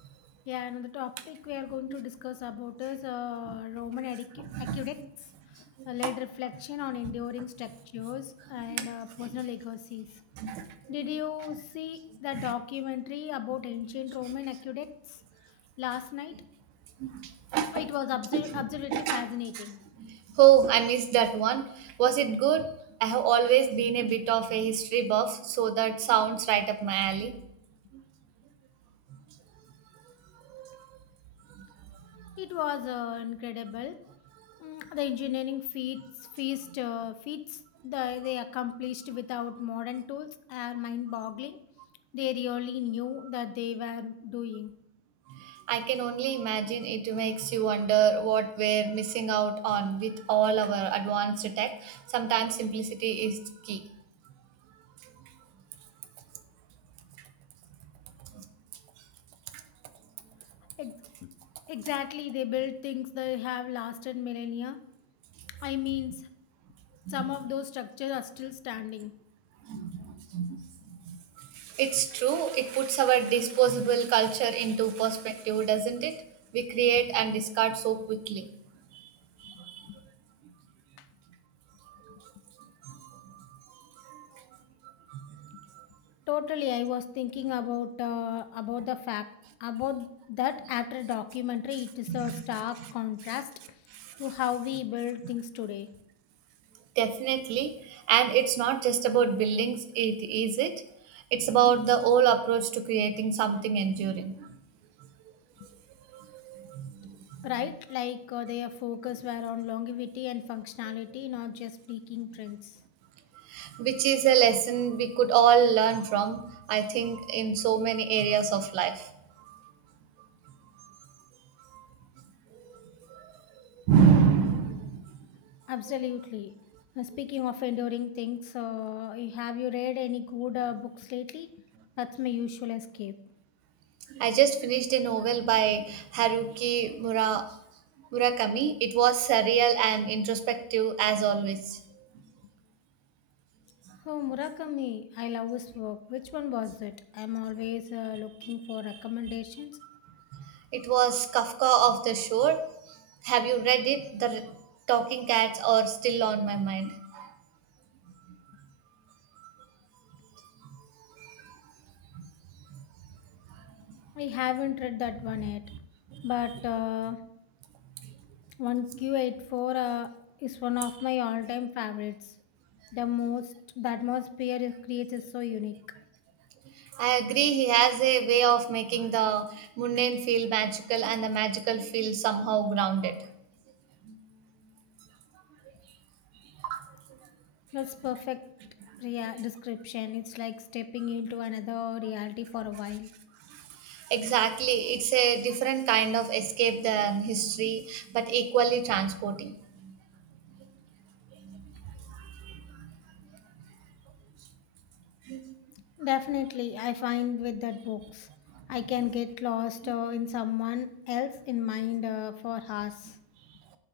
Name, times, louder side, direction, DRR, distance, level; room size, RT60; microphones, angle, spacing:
voice 1, 0.5-4.3 4.6-5.0 5.9-10.1 10.9-14.9 15.8-16.3 17.7-19.8 32.4-34.0 34.6-36.0 36.4-37.6 37.8-41.6 42.1-44.7 60.8-60.9 61.7-64.8 65.6-66.1 67.1-69.1 79.9-80.0 86.3-89.3 89.6-93.5 94.2-95.9 107.4-112.7 125.7-126.5 127.0-131.5 132.0-133.1 144.1-149.7 164.2-165.6 166.2-167.2 168.6-170.1 170.4-172.2 172.9-173.5 173.8-175.8 187.7-188.4 189.0-193.1 206.0-208.3 208.7-213.1, left 12 dB, 85° left, 12 dB, 2.7 m, -33 dB
voice 2, 4.4-4.8 6.0-6.1 8.8-8.9 9.2-9.4 10.4-10.7 11.0-11.1 12.4-12.5 17.0-17.2 17.5-17.9 18.3-18.6 18.9-19.2 19.6-19.7 20.0-20.1 20.4-22.7 23.0-27.3 30.5-30.6 31.6-31.7 45.4-53.4 53.7-53.8 67.1-67.2 69.7-70.0 70.3-70.6 71.1-71.2 71.8-76.1 76.5-78.5 79.4-79.8 85.1-85.2 92.1-92.4 97.0-100.7 101.3-104.4 106.1-107.2 113.5-116.4 116.7-119.1 123.1-123.2 123.9-125.0 134.2-137.4 138.1-141.8 148.4-148.5 148.9-149.0 150.7-152.6 153.2-154.4 154.9-157.3 177.0-183.1 184.1-184.2 186.6-186.8 193.9-199.5 199.8-199.9 201.5-201.6 202.5-202.9 205.3-205.4, right 9 dB, 85° right, 11 dB, 2.9 m, -26 dB
7.5 x 7.0 x 5.3 m, 0.79 s
omnidirectional pair, 4.9 m